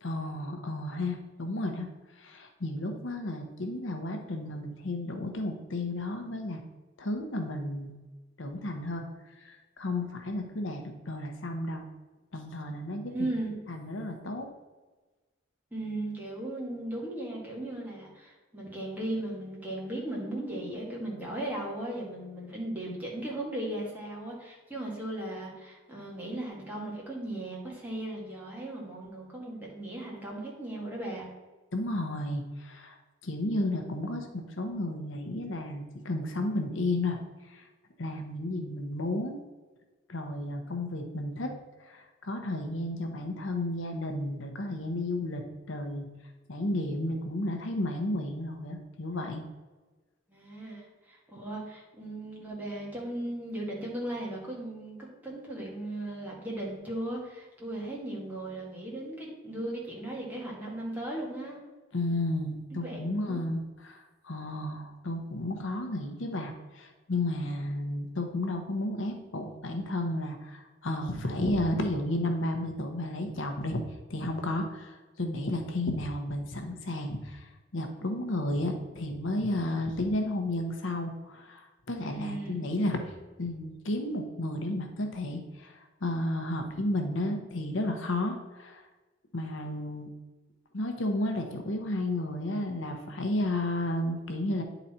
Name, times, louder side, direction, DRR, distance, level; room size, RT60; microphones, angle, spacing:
voice 1, 0.0-1.9 2.2-6.6 7.0-7.9 8.4-9.1 9.4-11.9 12.3-13.3 13.7-14.5 31.7-33.0 33.2-37.2 37.4-37.7 38.0-39.4 40.1-41.5 41.8-45.4 45.7-46.0 46.5-49.5 61.9-73.8 74.1-83.1 83.4-88.8 89.3-90.1 90.7-94.6, left 1 dB, 70° left, 4 dB, 0.9 m, -32 dB
voice 2, 13.1-13.5 15.7-31.3 50.3-61.6 62.7-63.4 82.1-82.6, right 1 dB, 10° right, -4 dB, 1.8 m, -37 dB
9.9 x 4.0 x 4.2 m, 1.2 s
head